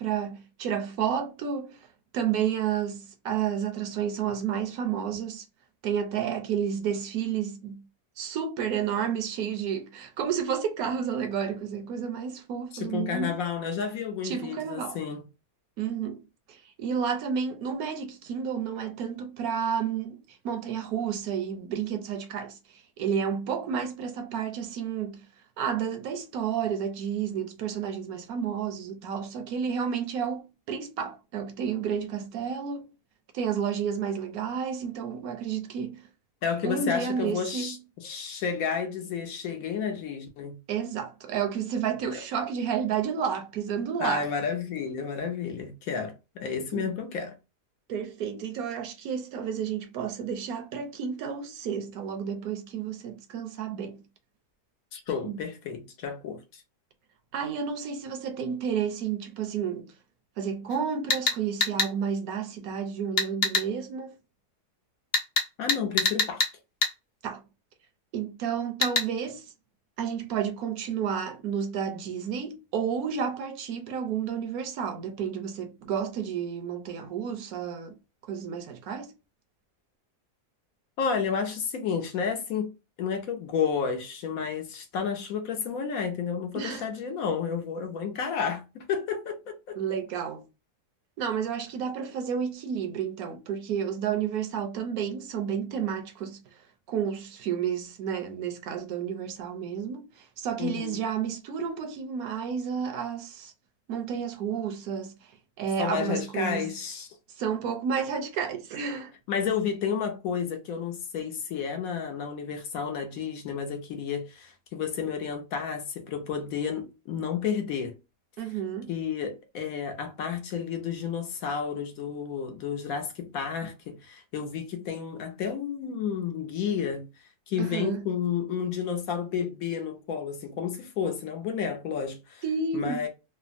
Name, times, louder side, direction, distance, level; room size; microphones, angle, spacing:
voice 1, 0.0-1.8 2.1-5.4 5.8-7.8 8.2-13.4 14.2-15.0 15.8-16.2 16.5-25.3 25.6-32.9 33.3-36.1 36.6-37.8 40.7-44.3 46.7-46.9 47.9-54.0 55.2-55.4 57.3-59.9 60.4-64.1 67.2-67.4 68.1-69.5 70.0-77.9 78.3-79.1 86.6-86.9 89.8-90.4 91.2-96.4 96.9-103.5 103.9-106.7 107.4-109.1 118.4-118.9 127.6-128.0 132.4-133.1, right 7 dB, 70° right, 1.0 m, -31 dB
voice 2, 12.7-15.2 36.4-40.6 44.0-47.3 54.9-56.6 65.6-66.4 81.0-82.7 83.0-89.8 100.6-101.1 105.8-107.1 109.3-117.9 118.9-127.1 127.5-132.4 132.7-133.1, left 6 dB, 70° left, 1.0 m, -31 dB
sound 1, 60.7-60.8 61.1-61.9 63.2-63.7 65.1-66.5 66.8-66.9 68.8-69.1, left 3 dB, 45° left, 0.9 m, -25 dB
3.3 x 2.0 x 2.4 m
omnidirectional pair, 1.7 m